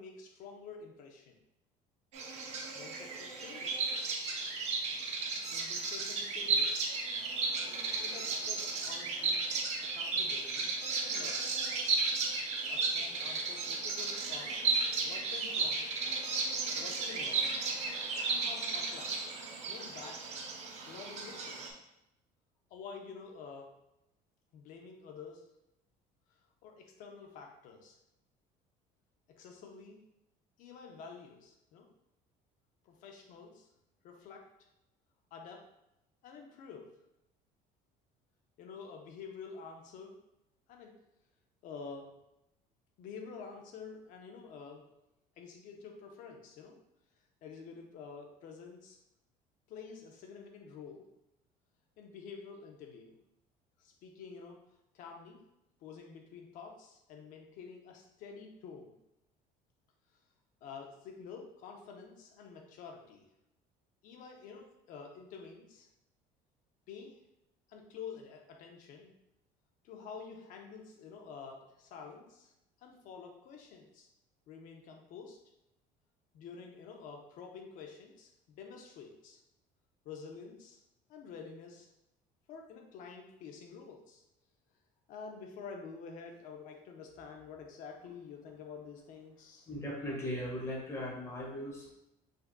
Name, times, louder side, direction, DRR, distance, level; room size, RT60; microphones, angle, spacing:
voice 1, 0.0-1.4 2.7-3.7 5.5-6.8 8.0-9.4 9.8-10.7 11.0-11.5 12.7-14.6 15.0-15.9 16.7-17.5 18.3-19.2 19.7-20.3 20.9-21.7 22.7-23.7 24.5-25.4 26.6-28.0 29.3-30.1 30.6-31.9 32.8-33.7 34.0-34.5 35.3-35.7 36.2-37.0 38.6-40.2 40.7-40.9 41.6-42.1 43.0-44.9 45.4-46.8 47.4-49.0 49.7-51.1 52.0-53.2 53.8-54.6 54.9-55.4 55.8-58.9 60.6-63.3 64.0-65.9 66.9-67.2 67.7-69.1 69.8-72.5 72.8-74.1 74.5-75.4 76.3-79.4 80.0-80.8 81.1-81.9 82.5-84.2 85.1-89.7, left 5 dB, 55° left, 3 dB, 0.8 m, -49 dB
Bird vocalization bird call bird song, 2.1-21.7, right 4 dB, 45° right, 0.7 m, -34 dB
voice 2, 89.7-91.9, equal, 15° left, -4 dB, 1.5 m, -38 dB
5.3 x 3.9 x 2.2 m, 0.86 s
cardioid pair, 165°, 16 cm